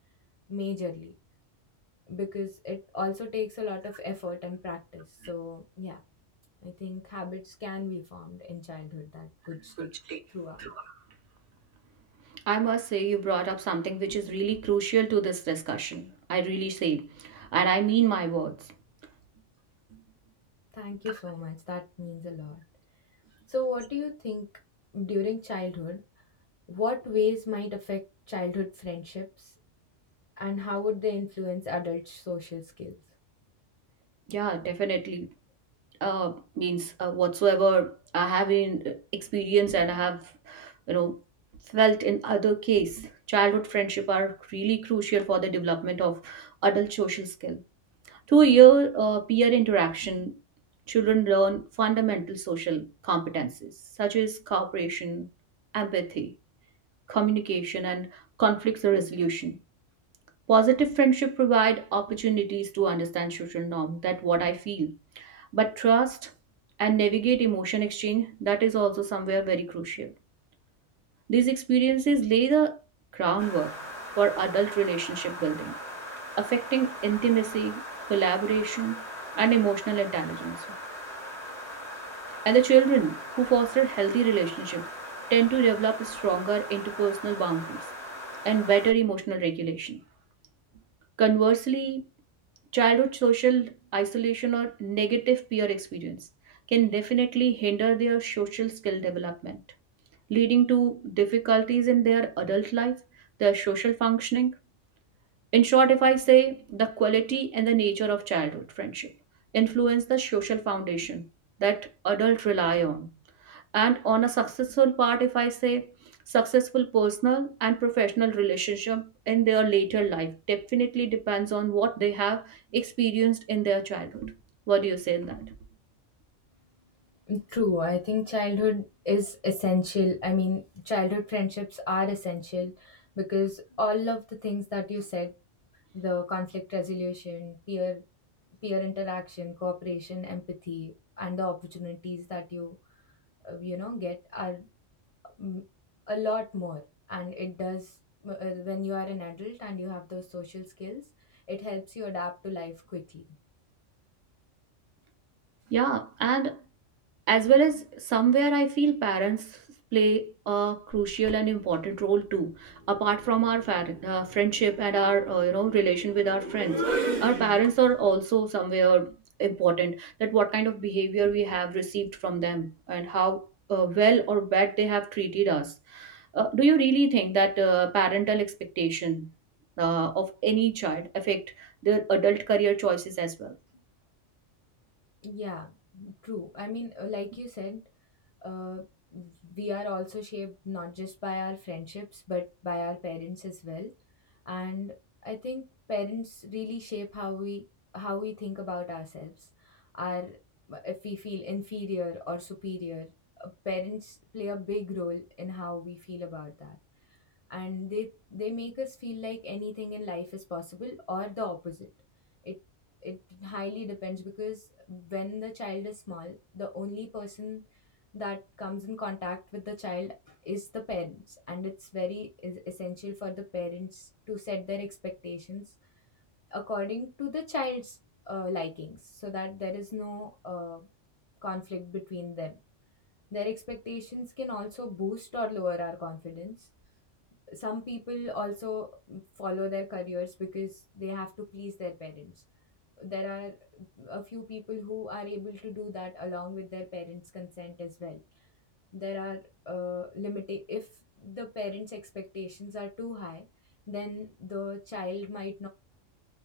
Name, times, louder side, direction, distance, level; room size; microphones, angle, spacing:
voice 1, 0.5-1.1 2.1-6.0 6.6-9.9 10.3-10.6 20.7-22.6 23.5-24.5 24.9-26.0 26.7-28.0 28.3-29.5 30.4-32.9 127.3-135.3 135.9-138.0 138.6-140.9 141.2-142.8 143.4-144.7 145.4-145.6 146.1-146.8 147.1-148.0 148.2-151.0 151.3-153.2 185.2-187.8 188.4-188.8 189.1-193.9 194.5-194.9 195.2-197.6 197.9-199.3 199.7-200.4 200.7-203.1 203.4-206.8 207.5-211.9 212.4-212.5 213.0-217.6 218.1-220.1 220.5-225.6 226.5-228.0 228.3-230.9 231.4-232.5 233.3-236.7 237.5-242.3 243.0-243.5 244.0-248.2 248.9-249.4 249.7-250.9 251.2-253.4 253.9-255.7, left 4 dB, 70° left, 0.3 m, -34 dB
voice 2, 9.8-10.2 10.6-10.7 12.5-18.6 34.3-35.3 36.0-41.2 41.7-47.6 48.3-50.4 50.9-53.7 54.0-55.3 55.7-56.3 57.1-58.1 58.4-59.6 60.5-66.3 66.8-70.1 71.3-72.8 73.1-73.7 74.2-75.7 76.4-77.8 78.1-79.0 79.3-80.6 82.5-84.9 85.3-87.8 88.4-90.0 91.2-92.0 92.7-96.2 96.7-99.6 100.3-103.0 103.4-104.6 105.5-109.1 109.5-111.2 111.6-113.1 113.5-115.9 116.3-124.3 124.7-125.5 155.7-156.6 157.3-159.6 159.9-169.1 169.4-173.4 173.7-179.3 179.8-183.5, right 7 dB, 75° right, 0.9 m, -25 dB
sound 1, 73.4-88.9, equal, ahead, 0.7 m, -39 dB
sound 2, 160.9-161.5 162.8-168.1, right 3 dB, 50° right, 0.6 m, -35 dB
2.4 x 2.2 x 3.1 m
omnidirectional pair, 1.3 m